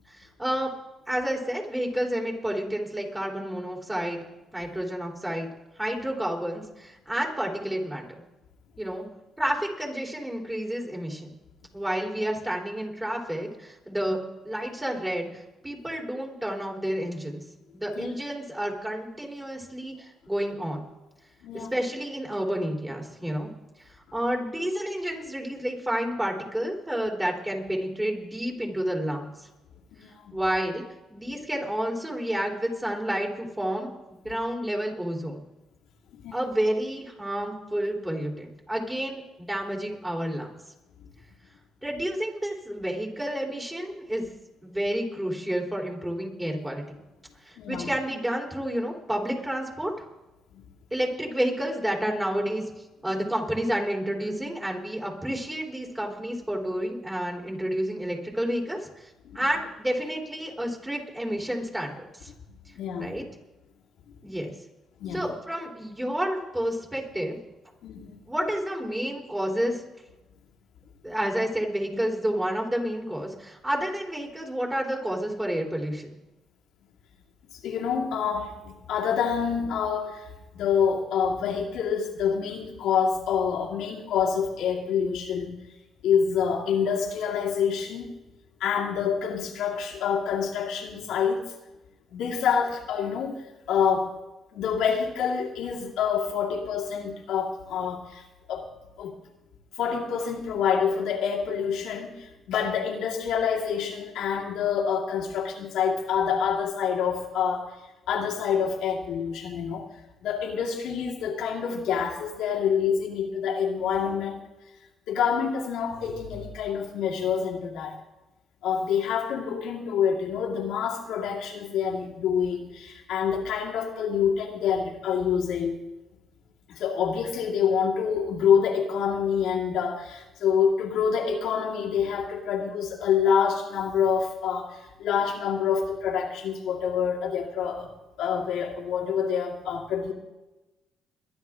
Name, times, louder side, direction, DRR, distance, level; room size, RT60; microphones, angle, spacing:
voice 1, 0.1-0.7 1.1-4.3 4.5-5.5 5.8-8.0 8.8-9.1 9.4-11.3 11.7-14.2 14.4-17.4 17.7-20.8 21.5-23.5 24.1-29.3 30.3-30.8 31.1-35.4 36.3-40.5 41.8-44.2 44.6-46.9 47.4-49.9 50.9-52.6 53.0-59.1 59.3-62.3 63.0-63.2 64.2-64.5 65.1-67.4 68.3-69.8 71.0-76.1, equal, 10° right, 0 dB, 3.7 m, -30 dB
voice 2, 21.4-21.7 30.0-30.4 36.1-36.4 47.6-47.9 50.5-50.6 59.2-59.5 62.5-63.2 65.0-65.2 67.8-68.2 77.5-85.6 86.0-88.1 88.6-91.5 92.1-94.1 94.5-98.2 98.5-98.7 99.0-99.2 99.8-107.8 108.1-109.9 110.2-114.4 115.1-117.9 118.6-125.8 126.7-137.9 138.2-140.1, left 7 dB, 85° left, -1 dB, 2.4 m, -27 dB
22.5 x 11.0 x 3.7 m, 1.0 s
cardioid pair, 85°, 0 cm